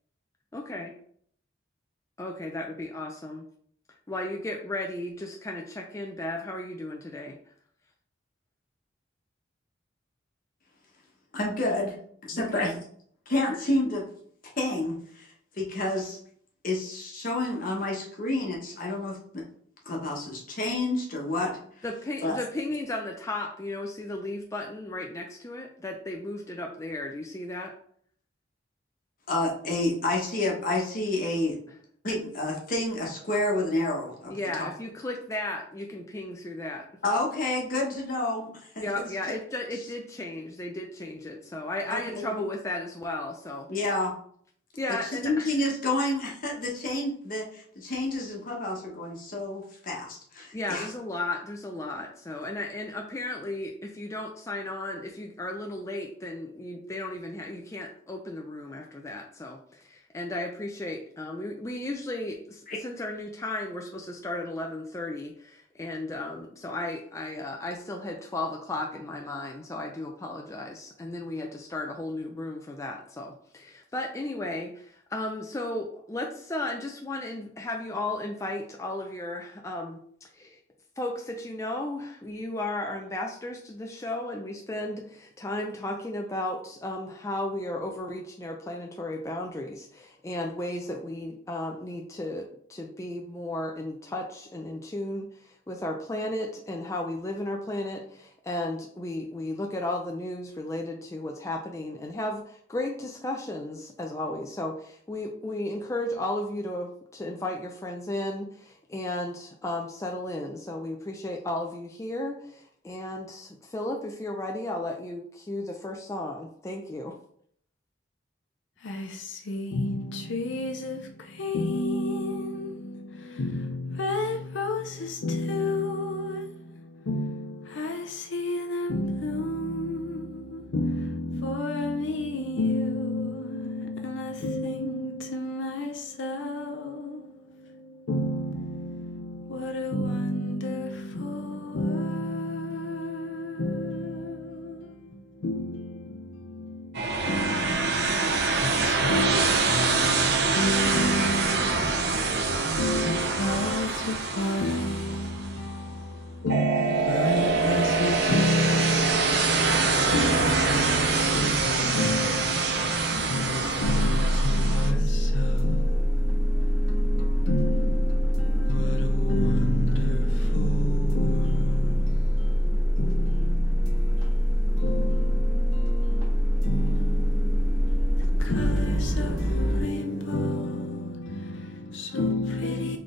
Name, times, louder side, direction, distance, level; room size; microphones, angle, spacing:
voice 1, 0.5-0.9 2.2-3.4 4.1-7.4 12.3-12.7 13.5-13.6 21.8-27.7 34.3-36.9 38.8-43.7 44.8-45.5 50.5-80.6 81.0-117.2, left 1 dB, 15° left, 0.3 m, -34 dB
voice 2, 11.3-11.9 12.4-12.8 13.3-14.0 14.6-15.3 15.6-16.2 16.6-19.2 19.9-21.6 22.2-22.3 29.3-31.5 32.0-34.3 34.6-34.7 37.0-38.5 38.7-39.1 41.9-42.4 43.7-44.1 45.2-50.9 62.7-62.8, left 2 dB, 45° left, 1.1 m, -29 dB
voice 3, 118.8-183.0, left 1 dB, 70° left, 0.5 m, -31 dB
sound 1, 146.9-155.8 156.5-164.9, right 4 dB, 55° right, 0.6 m, -25 dB
sound 2, 163.8-179.8, equal, 5° right, 1.1 m, -23 dB
sound 3, 164.5-180.3, right 2 dB, 20° right, 1.5 m, -39 dB
3.9 x 3.3 x 3.7 m
head